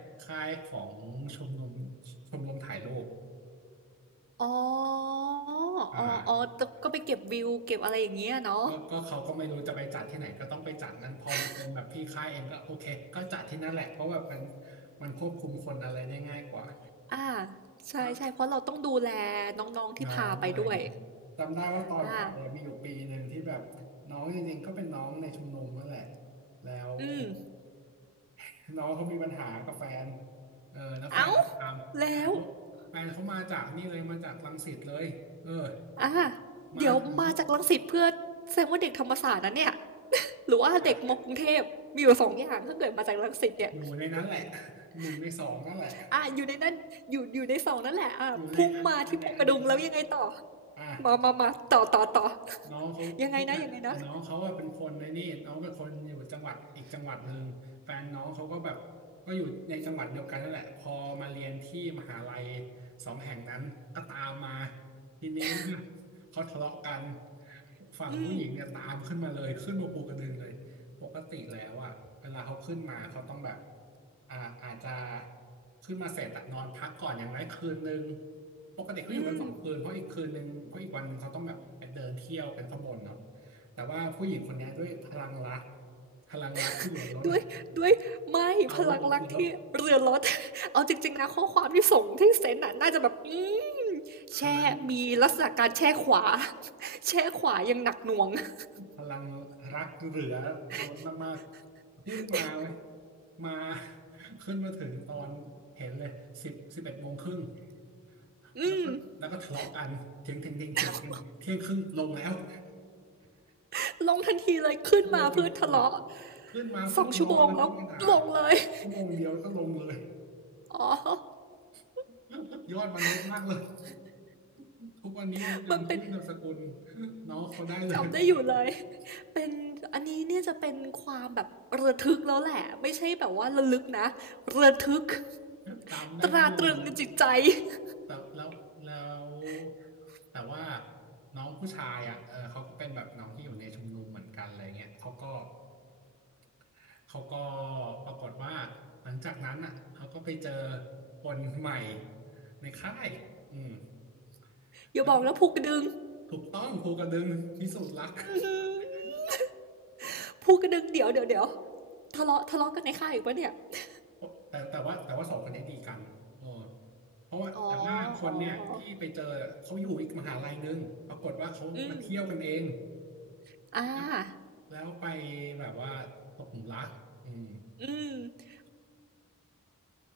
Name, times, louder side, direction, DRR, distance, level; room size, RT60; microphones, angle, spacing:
voice 1, 0.0-3.1 5.9-6.3 8.7-16.7 18.0-18.2 20.0-20.8 21.4-23.7 24.0-26.1 26.6-27.3 28.4-30.2 30.7-31.8 32.1-32.5 32.9-35.8 36.7-37.3 40.9-41.0 43.7-46.1 48.3-49.8 50.8-51.1 52.7-58.8 59.3-64.8 65.2-65.9 66.3-73.6 74.3-75.3 75.8-78.2 78.8-85.7 86.3-87.4 88.7-89.5 94.3-94.9 98.8-101.5 102.1-102.7 103.4-107.6 108.4-108.9 109.2-112.6 115.1-115.8 116.5-118.1 118.8-120.1 121.7-121.8 122.3-123.9 124.6-128.2 135.7-136.8 138.1-139.7 140.3-140.9 141.3-145.5 146.8-148.8 149.0-150.9 151.2-152.0 152.6-153.2 153.5-153.9 155.0-155.3 156.3-158.3 158.9-159.1 164.2-166.1 166.4-166.7 167.3-172.8 173.9-174.0 174.7-177.0 177.2-177.6, right 2 dB, 85° right, 4 dB, 1.4 m, -38 dB
voice 2, 4.4-8.8 11.3-11.5 17.1-17.6 17.9-20.9 22.0-22.3 27.0-27.4 31.1-31.5 31.9-32.4 36.0-36.4 36.7-38.2 38.5-39.8 40.1-43.7 45.0-45.2 46.1-50.4 51.0-52.6 53.0-53.9 65.4-65.7 68.1-68.5 79.1-79.5 86.6-96.5 96.8-98.7 100.7-100.9 102.3-102.5 108.5-109.0 109.6-109.7 110.8-111.2 113.7-116.5 117.0-117.7 118.0-118.8 120.7-121.2 122.0-122.1 123.0-123.3 125.4-126.0 127.9-135.2 135.9-137.8 139.5-139.6 154.7-155.9 158.2-159.5 160.0-161.6 162.1-164.0 167.6-168.8 171.8-172.1 173.7-174.4 177.8-178.3, right 5 dB, 40° right, 12 dB, 0.4 m, -28 dB
25.0 x 19.5 x 2.2 m, 2.2 s
head